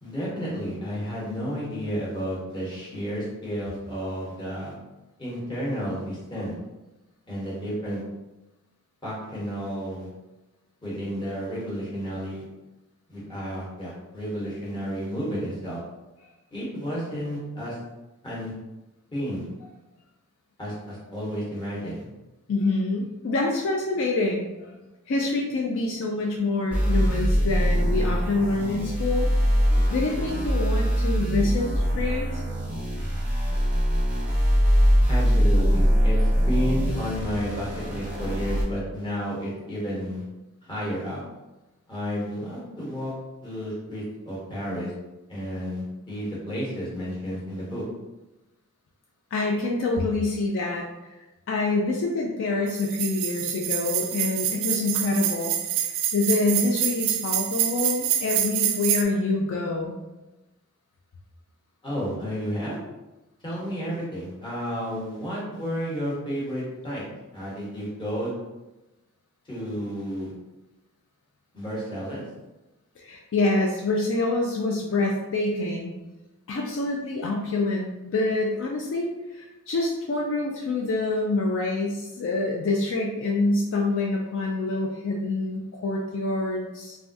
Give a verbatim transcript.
Definitely, I had no idea about the sheer scale of the internal dissent and the different factional within the revolutionary, uh, yeah, revolutionary movement itself. It wasn't as unfeigned as, as always imagined. Mhm. That's fascinating. History can be so much more nuanced than we often learn in school. Did it make you want to visit France? Absolutely. It's been on my bucket list for years, but now it's even higher up. I'd love to walk the streets of Paris and see the places mentioned in the book. I can totally see that. I visited Paris a few years ago and it was incredible. The history is palpable everywhere you go. Oh, uh, you have? Tell me everything. Uh, what were your favorite sites? Uh, did you go to Versailles? Yes, Versailles was breathtaking. Absolutely opulent, but honestly, just wandering through the Marais uh, district and stumbling upon little hidden courtyards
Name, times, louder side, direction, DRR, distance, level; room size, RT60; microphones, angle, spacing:
voice 1, 0.0-4.7 5.2-6.5 7.3-8.0 9.0-10.1 10.8-12.4 13.1-15.8 16.5-17.8 18.2-18.5 19.1-19.5 20.6-22.0 35.1-40.2 40.7-41.2 41.9-43.1 43.4-44.9 45.3-47.8 61.8-62.8 63.4-67.1 67.3-68.3 69.5-70.3 71.5-72.2, equal, 20° left, -6 dB, 1.0 m, -31 dB
voice 2, 22.5-24.7 25.1-29.3 29.9-31.7 32.0-32.3 49.3-50.9 51.5-60.0 73.0-75.9 76.5-87.0, left 2 dB, 60° left, -1 dB, 0.4 m, -26 dB
sound 1, 26.7-38.6, equal, 10° right, 0.8 m, -22 dB
sound 2, 52.7-59.0, right 10 dB, 60° right, 0.3 m, -26 dB
3.4 x 2.2 x 2.6 m, 1.0 s
head